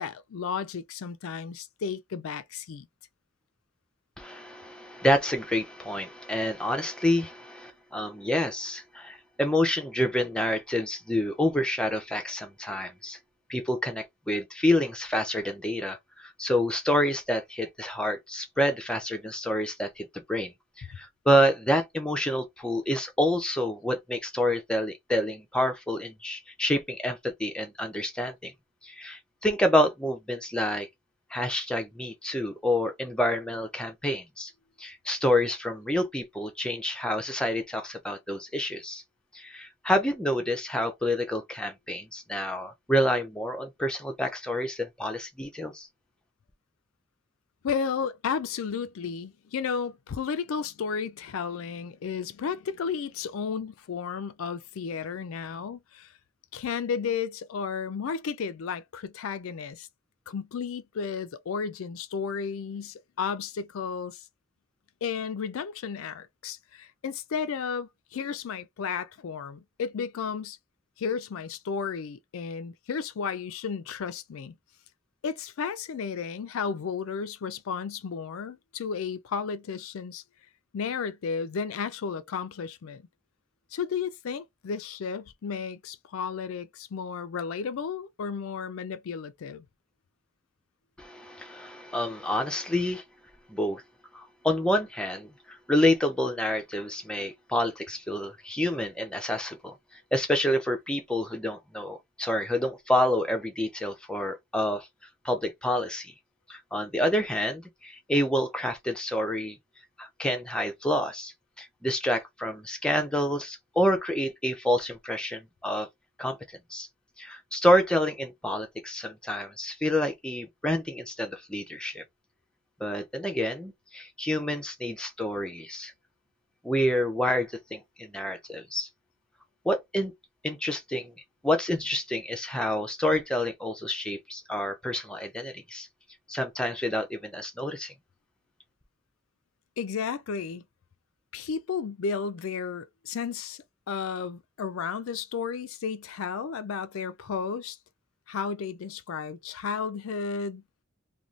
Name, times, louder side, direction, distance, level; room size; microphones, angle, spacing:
voice 1, 0.0-2.9 47.6-56.1 56.5-59.9 60.3-64.2 65.0-70.6 71.0-74.6 75.2-80.2 80.7-83.0 83.7-89.7 139.8-140.6 141.3-147.8 148.3-150.6, left 6 dB, 75° left, 0.4 m, -33 dB
voice 2, 4.2-13.2 13.5-20.5 20.8-28.5 28.8-30.9 31.3-34.5 34.8-39.0 39.3-45.9 91.0-93.0 93.5-93.8 94.1-99.7 100.1-104.9 105.2-106.1 106.5-109.6 110.0-115.9 116.2-116.4 116.7-116.9 117.2-122.0 122.8-125.9 126.6-128.9 129.7-130.1 130.4-131.1 131.4-135.9 136.3-137.9, left 1 dB, 5° left, 0.4 m, -28 dB
2.6 x 2.3 x 3.1 m
head